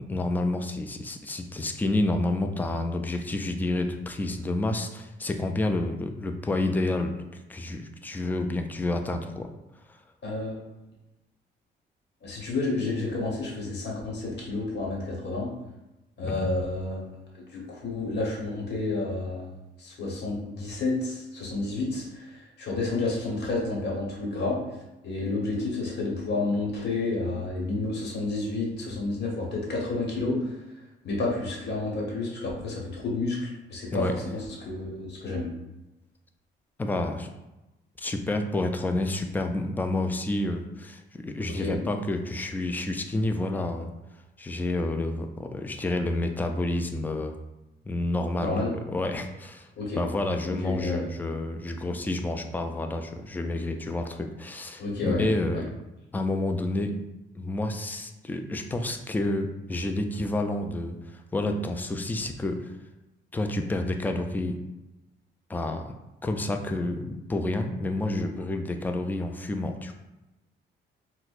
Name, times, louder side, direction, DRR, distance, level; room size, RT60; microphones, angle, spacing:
voice 1, 0.0-7.2 7.5-9.5 9.9-10.0 16.2-16.5 33.9-34.1 36.8-37.3 38.0-43.9 44.4-47.4 47.9-48.5 48.9-49.7 50.0-55.7 56.1-57.0 57.3-62.7 63.3-64.6 65.5-65.9 66.2-69.9, left 2 dB, 10° left, 5 dB, 0.3 m, -29 dB
voice 2, 10.2-10.6 12.2-15.5 16.2-17.1 17.5-19.5 19.8-24.6 25.0-30.5 31.0-35.5 41.5-41.8 48.4-48.7 49.8-50.0 50.4-51.0 54.8-55.2 55.5-55.6 68.1-68.2, left 3 dB, 60° left, -3 dB, 1.1 m, -30 dB
4.1 x 2.1 x 2.4 m, 1.0 s
cardioid pair, 90°, 20 cm